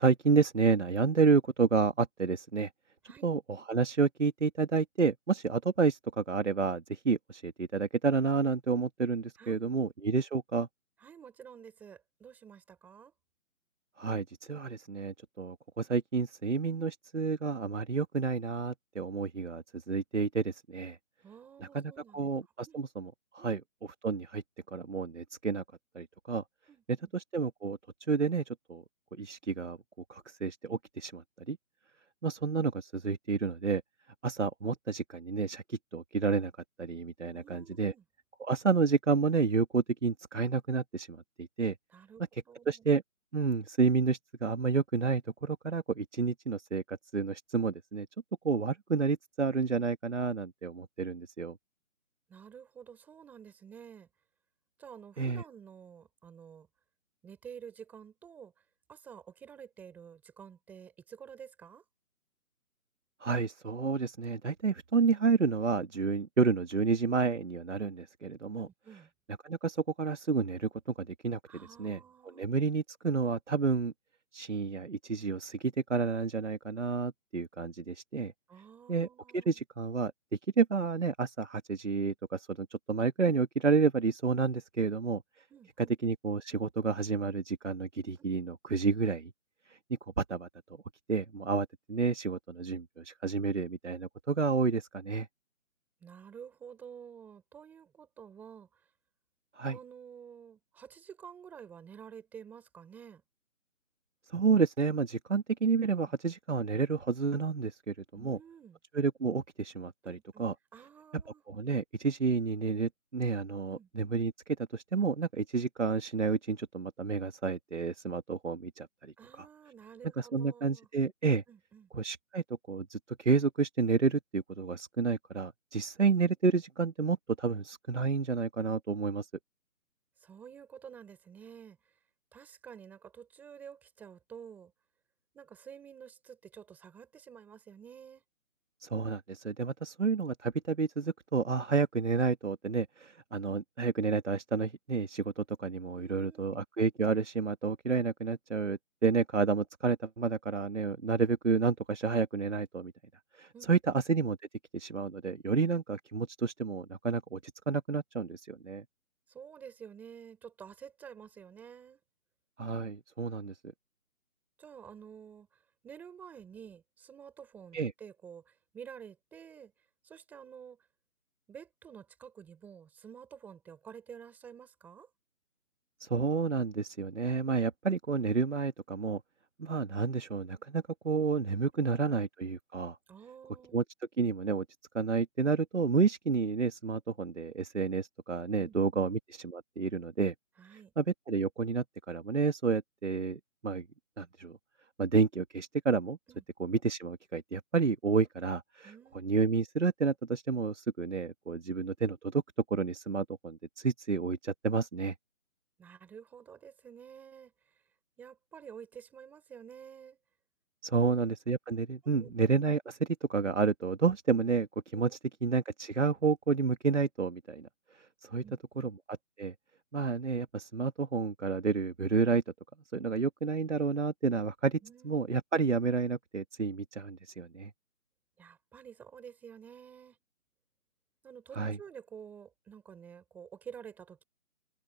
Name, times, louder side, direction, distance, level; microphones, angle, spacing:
voice 1, 0.0-2.7 3.2-10.7 14.0-21.0 21.7-24.4 24.7-25.6 26.0-26.4 26.9-27.8 28.1-28.8 29.2-29.8 30.1-31.6 32.2-33.8 34.2-36.5 36.8-37.9 38.4-41.7 42.3-43.0 43.3-48.1 48.4-51.6 55.2-55.4 63.2-68.7 69.4-71.4 71.8-72.0 72.2-73.9 74.3-78.3 78.9-79.1 79.3-80.1 80.6-85.2 85.8-89.3 89.7-89.8 90.2-90.5 91.1-95.3 99.6-99.8 104.3-108.4 108.9-110.5 111.5-114.3 114.7-119.1 119.4-119.5 120.2-121.4 121.9-129.3 138.8-152.9 153.4-154.4 154.7-158.8 162.6-163.6 167.7-167.9 176.0-179.2 179.6-183.0 183.7-183.8 184.2-184.6 184.9-190.3 191.0-193.8 194.2-194.6 195.0-196.2 196.6-202.4 202.7-205.1 210.8-214.7 214.9-217.7 218.2-218.4 218.8-218.9 219.4-219.5 219.9-222.4 222.9-224.8 225.0-227.7 231.6-231.8, right 5 dB, 55° right, 2.2 m, -30 dB
voice 2, 9.4-9.7 11.0-13.1 21.2-22.3 22.6-22.8 23.4-23.6 26.7-27.1 37.3-38.0 41.9-42.9 43.4-43.6 52.3-54.1 54.8-56.7 57.2-58.5 58.9-61.8 68.5-69.1 71.5-72.7 78.5-79.6 85.5-85.9 96.0-98.7 99.7-103.2 105.9-106.1 108.1-108.8 110.0-110.4 110.7-111.4 113.7-113.9 119.2-120.9 121.5-121.9 130.2-131.8 132.3-134.7 135.3-138.2 143.5-143.6 145.9-146.6 153.5-154.0 159.3-162.0 164.6-165.5 165.8-169.7 170.0-170.8 171.5-175.1 183.1-183.7 188.6-189.1 190.6-190.9 196.3-196.4 198.8-199.2 205.8-207.5 208.2-210.2 210.9-211.1 212.0-212.4 214.9-215.2 218.4-218.9 224.8-225.4 228.4-230.2 231.2-234.2, right 8 dB, 5° right, 4.9 m, -50 dB
hypercardioid pair, 175°, 42 cm